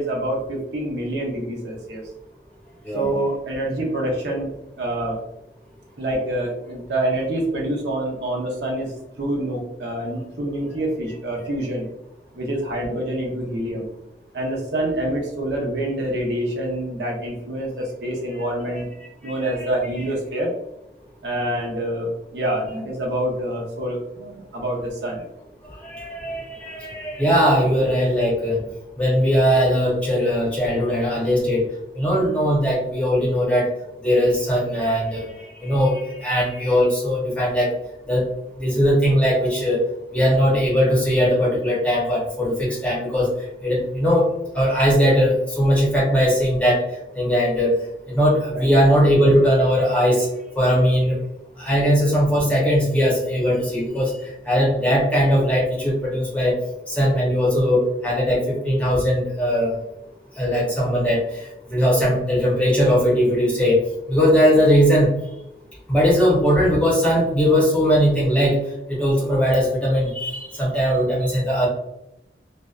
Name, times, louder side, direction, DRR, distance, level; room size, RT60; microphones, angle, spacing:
voice 1, 0.0-2.0 2.9-4.5 4.8-5.2 6.0-11.9 12.3-13.8 14.3-18.8 19.2-20.5 21.2-25.2 48.5-48.7, right 1 dB, 80° right, -1 dB, 0.7 m, -26 dB
voice 2, 2.8-3.2 18.4-18.5 18.7-18.8 19.4-19.7 25.8-28.6 29.0-31.6 31.9-33.7 34.0-37.7 38.1-38.3 38.6-39.8 40.1-43.3 43.6-44.3 44.5-46.8 47.2-47.7 48.1-50.3 50.6-51.2 51.6-54.2 54.5-56.6 56.9-59.8 60.4-61.4 61.7-63.8 64.1-65.1 65.9-68.6 68.9-71.7, equal, 10° left, -5 dB, 0.6 m, -19 dB
2.5 x 2.2 x 2.3 m, 0.84 s
head